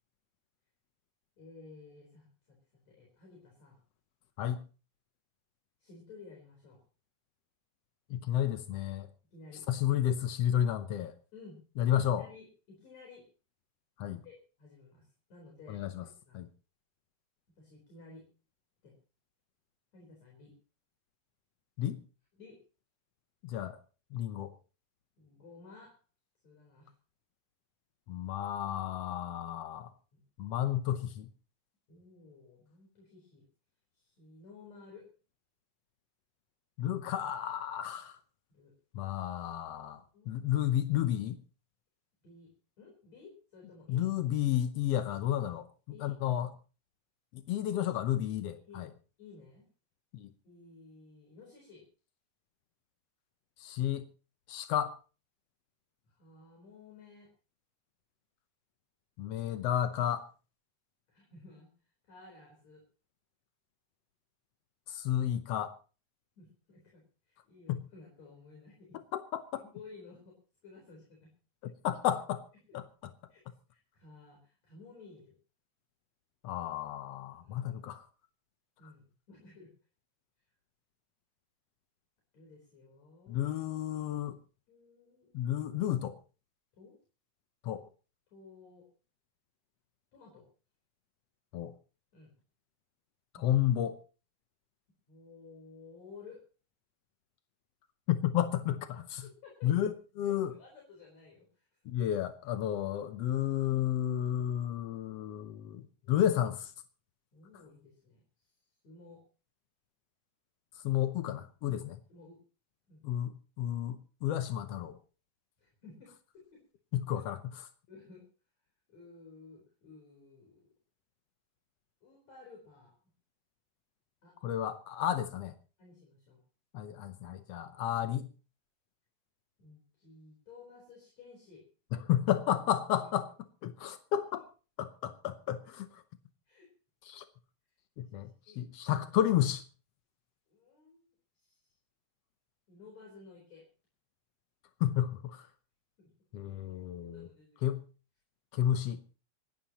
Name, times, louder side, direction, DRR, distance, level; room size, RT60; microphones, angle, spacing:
voice 1, 1.4-2.6 2.9-3.8 5.8-6.8 9.3-9.6 11.3-13.3 14.2-16.5 17.6-18.2 18.8-18.9 19.9-20.5 22.4-22.6 25.2-26.0 26.4-26.9 29.5-29.6 30.1-30.2 31.9-33.4 33.9-35.1 38.5-38.7 40.1-40.4 42.2-42.5 42.8-44.3 45.9-46.2 48.7-48.9 49.2-49.7 50.4-51.9 56.0-57.3 61.1-62.8 66.4-69.0 69.7-71.3 71.6-71.7 73.3-73.4 73.7-75.4 77.4-77.7 78.8-79.7 82.3-83.4 84.7-85.3 86.7-87.0 87.7-87.8 88.3-88.9 90.1-90.5 92.1-92.3 93.3-93.5 95.1-96.5 99.2-99.8 100.2-102.0 106.0-106.2 107.3-108.6 108.8-109.2 112.1-112.4 112.9-113.1 115.6-116.5 117.9-118.3 118.9-120.7 122.0-123.0 124.2-124.4 125.8-126.4 129.6-131.6 136.5-136.7 138.5-138.6 140.5-141.1 141.3-141.8 142.7-143.7 146.0-146.1 147.0-147.8, left 4 dB, 50° left, -2 dB, 5.3 m, -55 dB
voice 2, 8.1-9.1 9.7-11.1 11.8-12.3 14.0-14.2 15.7-16.0 16.3-16.5 21.8-22.0 23.4-23.8 24.1-24.5 28.1-29.9 30.4-31.3 36.8-38.2 38.9-41.4 43.9-45.7 46.0-46.5 47.3-48.9 50.1-50.3 53.6-54.1 54.5-54.9 59.2-60.3 64.9-65.7 67.7-67.8 69.1-69.6 71.8-72.4 72.7-72.8 76.4-78.1 83.3-84.4 85.3-86.2 87.6-87.8 91.5-91.7 93.4-94.0 98.1-99.2 99.6-99.9 100.2-100.5 101.9-106.7 110.8-112.0 113.0-113.3 113.6-115.0 116.9-117.7 124.4-125.5 126.7-128.3 131.9-133.3 133.6-134.4 134.8-136.0 137.1-137.2 138.0-139.6 144.8-145.5 146.3-147.3 147.6-147.8 148.5-149.0, left 11 dB, 85° left, 10 dB, 1.4 m, -32 dB
26.5 x 11.5 x 3.0 m, 0.35 s
omnidirectional pair, 3.9 m